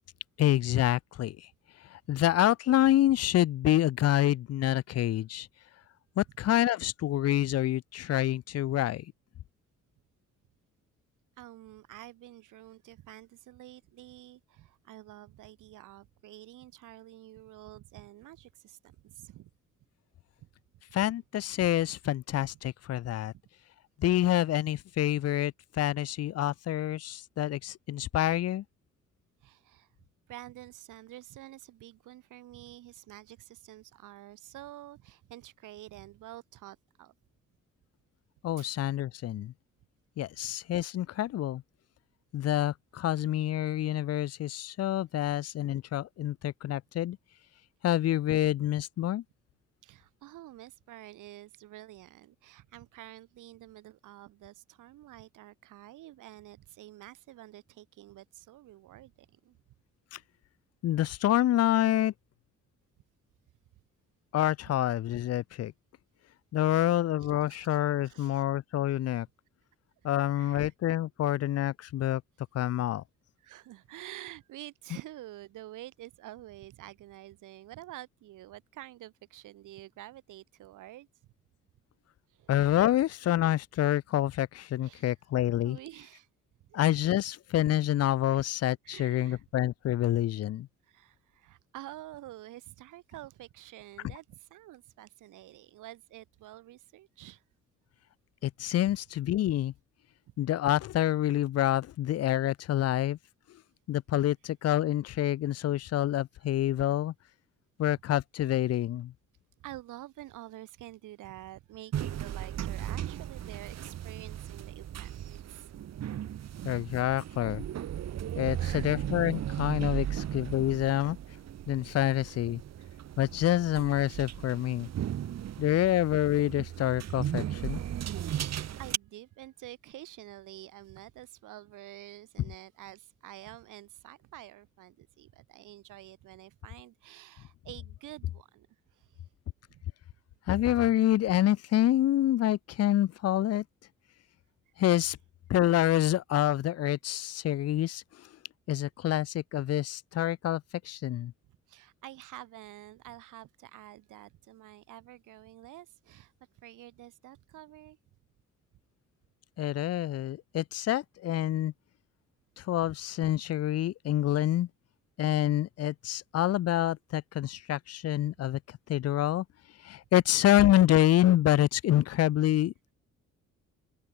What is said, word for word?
Exactly. The outline should be a guide, not a cage. What kind of stories are you trying to write? Um, I've been drawn to fantasy lately. I love the idea of creating entirely new worlds and magic systems. Fantasy is fantastic for that. Do you have any favorite fantasy authors that ex- inspire you? Brandon Sanderson is a big one for me. His magic systems are so intricate and well thought out. Oh, Sanderson. Yes, he's incredible. The Cosmere universe is so vast and intro- interconnected. Have you read Mistborn? Oh, Miss Byrne is brilliant. I'm currently in the middle of the Stormlight Archive, and it's a massive undertaking but so rewarding. The Stormlight Archives is epic. The world of Roshar is more so unique. I'm waiting for the next book to come out. Me too. The wait is always agonizing. What about you? What kind of fiction do you gravitate towards? I've always done a historical fiction kick lately. We I just finished a novel set during the French Revolution. Oh, historical fiction. That sounds fascinating. Was it well researched? It seems to be. The author really brought the era to life. The political intrigue and social upheaval were captivating. I love when others can do that, make you feel like you're actually there experiencing the events. Exactly. It's a different kind of escapism than fantasy, but just immersive for me. Do you ever read historical fiction? I dip into occasionally. I'm not as well versed in it as I am in sci-fi or fantasy, but I enjoy it when I find a good one. Have you ever read anything by Ken Follett? His Pillars of the Earth series is a classic of historical fiction. I haven't. I'll have to add that to my ever-growing list. What year does that cover? It is. It's set in twelfth century England and it's all about the construction of a cathedral. It's so mundane, but it's incredibly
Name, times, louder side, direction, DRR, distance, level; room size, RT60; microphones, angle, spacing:
voice 1, 0.4-1.5 1.9-5.5 6.2-9.1 20.9-23.3 24.0-28.6 38.4-39.5 40.2-41.6 42.3-47.2 47.8-49.2 60.1-60.2 60.8-62.1 64.3-65.7 66.5-69.3 70.0-72.2 72.5-73.0 82.5-85.8 86.7-90.7 98.4-99.7 100.4-103.2 103.9-107.1 107.8-109.1 116.6-117.6 118.4-121.2 121.7-122.6 123.2-124.9 125.6-127.8 140.5-143.6 144.8-145.2 145.5-148.3 148.7-151.3 159.6-161.7 162.6-164.7 165.2-169.4 169.8-172.7, left 13 dB, 55° left, 0.6 m, -27 dB
voice 2, 11.4-19.5 29.4-29.9 30.3-37.1 38.6-38.7 40.4-40.5 49.8-59.6 66.7-67.8 68.0-68.4 70.3-70.7 73.4-81.1 82.3-82.6 84.8-85.1 85.6-86.3 86.7-86.8 88.2-88.4 88.8-89.4 90.8-97.4 106.5-106.6 109.6-115.2 115.5-115.7 118.6-118.9 120.0-120.2 120.6-120.7 121.0-121.1 128.1-128.2 128.6-139.3 139.7-139.8 151.7-158.0, right 15 dB, 85° right, 6.1 m, -48 dB
sound 1, 111.9-129.0, right 11 dB, 60° right, 1.5 m, -36 dB
open air
cardioid pair, 90°, 30 cm